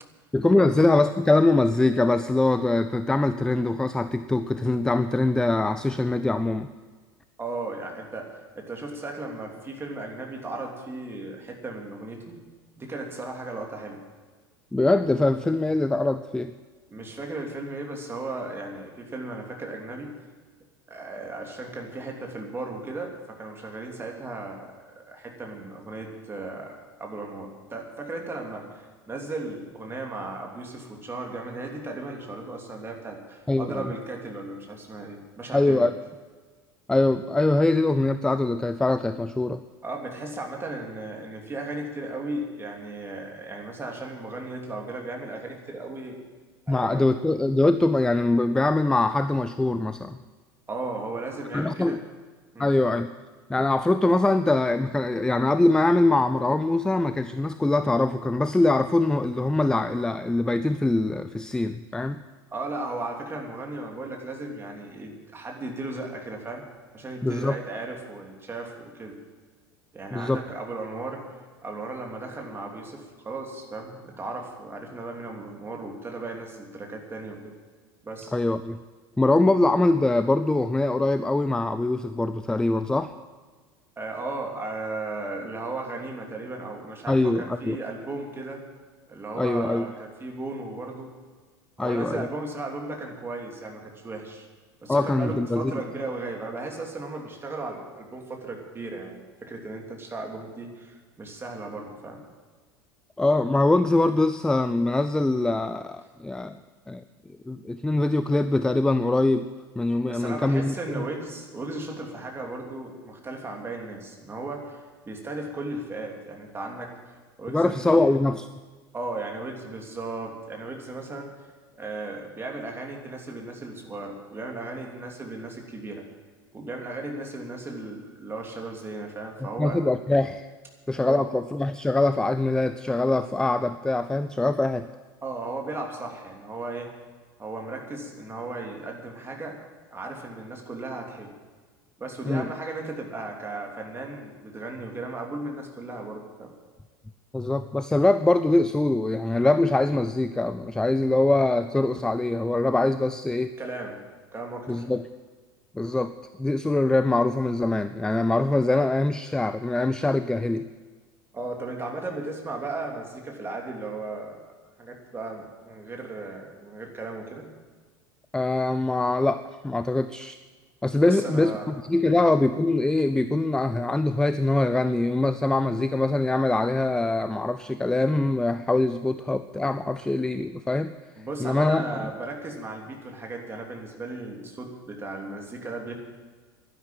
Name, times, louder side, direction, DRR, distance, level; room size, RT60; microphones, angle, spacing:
voice 1, 0.3-6.7 14.7-16.5 33.5-33.9 35.5-35.9 36.9-39.6 46.7-50.2 51.5-52.0 52.6-53.1 53.5-62.2 67.2-67.6 70.1-70.4 78.3-78.8 79.2-83.1 87.1-87.8 89.4-89.8 91.8-92.2 94.9-95.7 103.2-106.6 106.9-107.0 107.4-109.5 109.8-111.0 117.5-118.5 129.6-130.5 130.9-134.9 142.2-142.5 147.3-153.5 154.7-155.0 155.7-156.1 156.4-160.7 168.3-170.4 170.8-180.9 181.4-182.1, left 2 dB, 5° left, 12 dB, 0.5 m, -23 dB
voice 2, 7.4-12.4 12.8-14.0 16.9-20.1 20.9-35.9 39.8-46.2 46.7-47.0 50.7-52.0 52.5-52.7 62.5-66.6 66.9-69.2 69.9-71.4 71.6-77.5 78.0-78.3 84.0-88.6 89.1-91.1 91.8-94.4 94.8-102.2 110.1-116.9 117.4-118.1 118.9-121.3 121.8-126.0 126.5-129.8 131.0-131.3 135.2-136.9 137.4-139.6 139.9-141.3 142.0-146.5 153.6-154.0 154.3-154.9 161.3-164.5 164.8-167.5 170.9-171.7 172.0-172.2 181.2-185.9, right 2 dB, 20° right, 1 dB, 3.1 m, -36 dB
11.5 x 11.0 x 9.0 m, 1.4 s
figure-of-eight pair, 75°, 12 cm